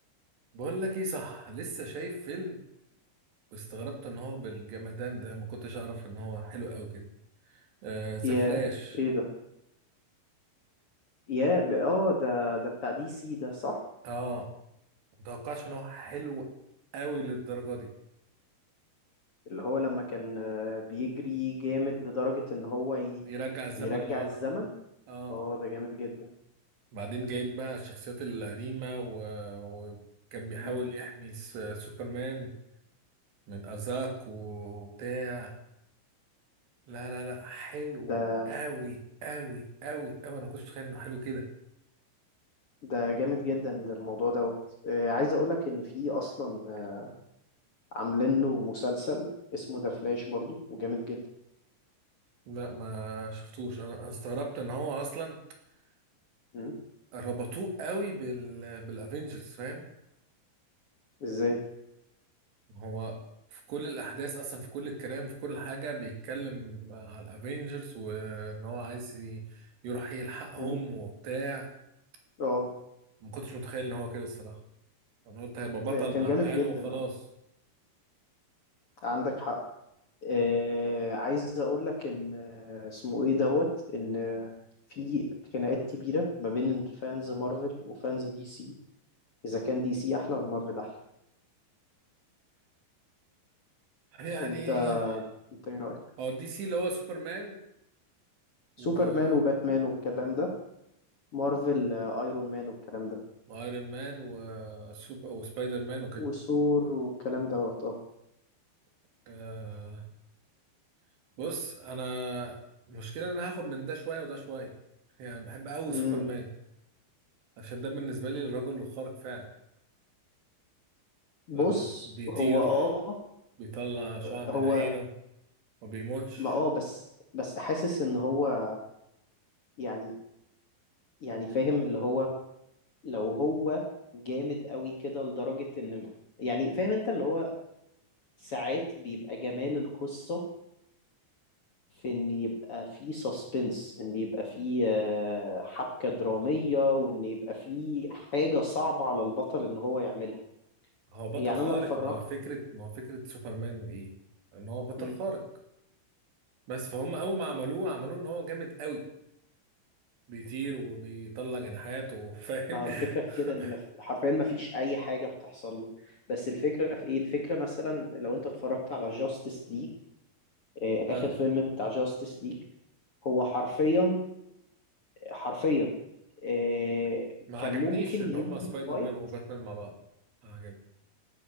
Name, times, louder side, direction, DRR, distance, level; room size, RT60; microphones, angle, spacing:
voice 1, 0.5-2.6 3.5-7.1 7.5-9.0 14.0-14.5 15.2-16.5 16.9-17.9 23.2-24.4 25.1-25.4 26.9-30.0 30.3-32.5 33.5-35.6 36.9-38.2 38.5-41.4 52.5-55.4 57.1-59.8 62.7-63.2 63.5-71.7 73.2-74.6 75.3-77.2 94.1-95.2 96.2-97.6 98.8-99.4 103.5-106.3 109.3-110.1 111.4-112.6 112.9-114.7 115.2-116.5 117.6-119.5 121.5-121.8 122.2-122.7 123.6-125.1 125.8-126.5 151.1-154.1 154.5-155.5 156.7-159.0 160.3-163.8 171.1-171.3 177.5-180.0 180.4-180.7, right 3 dB, 65° right, 4 dB, 4.7 m, -37 dB
voice 2, 8.2-8.6 9.0-9.3 11.3-13.8 19.5-23.2 23.8-24.7 25.3-26.2 30.6-30.8 38.1-38.5 42.8-44.6 44.8-47.1 47.9-51.2 56.5-56.7 61.2-61.6 70.6-70.8 72.4-72.7 75.9-77.0 79.0-79.6 80.2-84.5 85.0-85.3 85.5-88.7 89.4-90.9 94.4-95.2 95.7-96.0 98.8-100.5 101.3-103.2 106.2-108.0 115.9-116.2 121.5-123.2 124.2-124.9 126.4-127.0 127.3-128.8 129.8-130.1 131.2-132.3 133.0-133.8 134.1-136.1 136.4-137.5 138.4-140.4 142.0-150.4 151.4-152.2 155.0-155.1 162.7-169.9 170.8-172.6 173.2-174.2 175.2-176.0 176.4-177.3 177.6-178.6 178.9-179.1, left 2 dB, 40° left, 0 dB, 2.3 m, -30 dB
18.0 x 9.7 x 8.2 m, 0.81 s
omnidirectional pair, 5.3 m